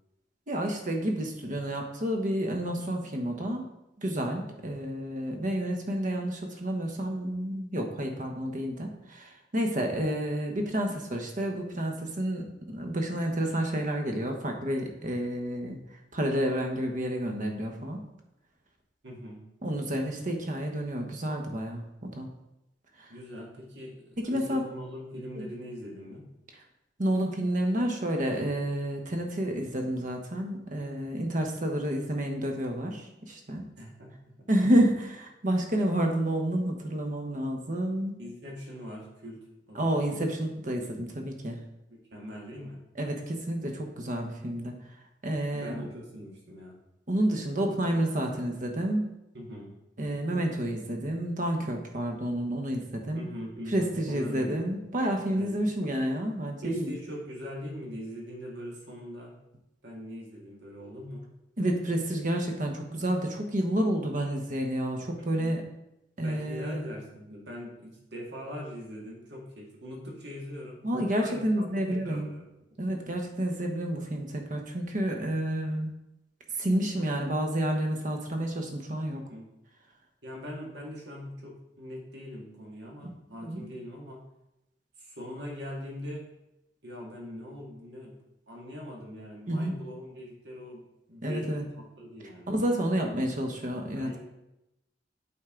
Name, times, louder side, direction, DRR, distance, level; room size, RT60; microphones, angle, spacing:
voice 1, 0.5-3.7 4.0-15.8 16.1-18.0 19.6-22.3 23.0-23.1 24.2-24.7 25.3-25.5 27.0-33.7 34.5-38.2 39.7-41.6 43.0-44.8 45.2-45.8 47.1-49.1 50.0-53.4 53.7-56.9 61.6-65.6 66.2-66.9 70.8-72.3 72.8-75.9 76.6-79.3 83.4-83.7 89.5-89.8 91.2-91.6 92.5-94.2, right 1 dB, 45° right, 3 dB, 1.1 m, -30 dB
voice 2, 19.0-19.4 23.1-26.2 33.8-34.5 38.2-39.4 39.7-39.9 42.1-42.8 45.5-46.8 49.3-49.8 53.1-54.8 55.3-55.5 56.6-59.3 59.8-61.3 65.4-65.5 66.2-70.8 71.1-72.5 79.3-79.5 80.2-84.2 85.0-86.2 86.8-88.1 88.5-92.5 94.0-94.2, equal, 70° right, -2 dB, 1.9 m, -42 dB
8.3 x 4.5 x 3.8 m, 0.90 s
head